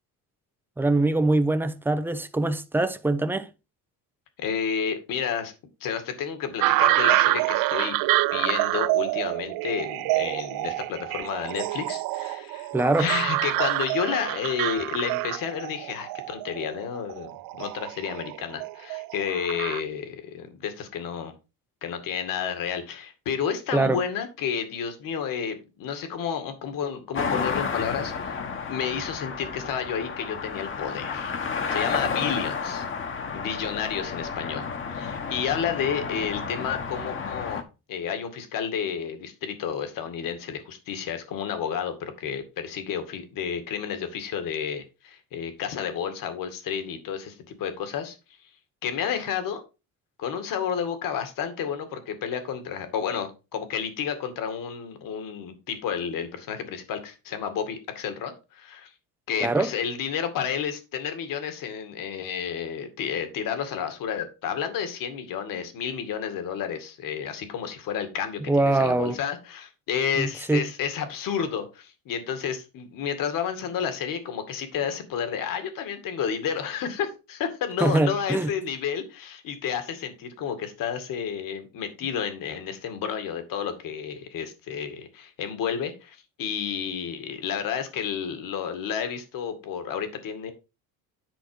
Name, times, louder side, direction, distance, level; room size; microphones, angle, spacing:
voice 1, 0.8-3.5 12.7-13.1 23.7-24.0 59.4-59.7 68.5-69.2 70.2-70.7 77.8-78.5, right 2 dB, 5° right, 0.7 m, -23 dB
voice 2, 4.4-5.5 5.8-8.0 8.3-12.7 13.0-21.3 21.8-28.4 28.7-32.9 33.3-37.6 37.9-48.2 48.8-49.6 50.2-58.9 59.3-90.5, left 7 dB, 60° left, 2.2 m, -31 dB
sound 1, 6.6-19.8, right 18 dB, 70° right, 0.6 m, -26 dB
sound 2, 27.2-37.6, left 5 dB, 30° left, 1.4 m, -31 dB
10.5 x 4.8 x 4.9 m
cardioid pair, 140°, 38 cm